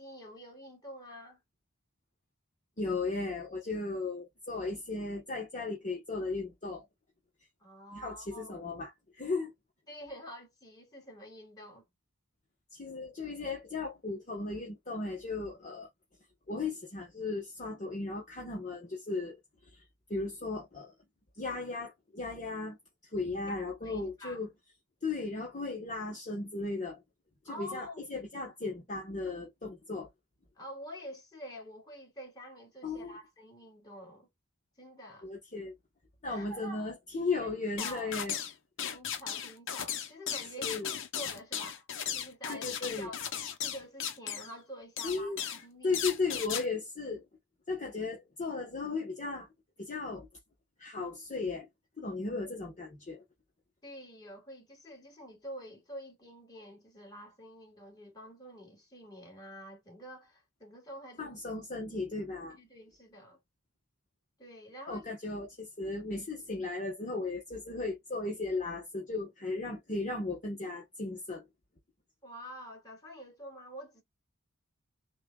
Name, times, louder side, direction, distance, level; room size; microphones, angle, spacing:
voice 1, 0.0-1.4 7.6-8.5 9.9-11.9 23.5-24.4 27.4-28.2 30.6-34.3 34.8-35.3 36.3-36.9 37.4-37.5 37.8-38.2 38.8-40.7 41.1-41.9 42.1-43.3 43.6-45.3 45.6-46.0 53.8-61.4 62.5-63.4 64.4-65.2 72.2-74.0, equal, 20° left, 2.2 m, -47 dB
voice 2, 2.8-6.9 7.9-9.5 12.7-15.9 16.5-19.4 19.7-19.8 20.1-20.9 21.4-22.8 23.1-24.5 25.0-27.0 27.4-30.1 32.8-33.2 35.2-35.7 36.2-38.4 40.6-40.9 42.5-43.1 45.0-45.4 45.8-47.3 47.7-49.5 49.8-50.3 50.8-51.7 52.0-53.2 61.2-62.6 64.9-71.5, left 3 dB, 35° left, 1.0 m, -36 dB
sound 1, 37.8-38.5 38.8-44.5 45.0-45.6 45.9-46.6, left 9 dB, 60° left, 0.7 m, -36 dB
6.5 x 2.3 x 2.2 m
head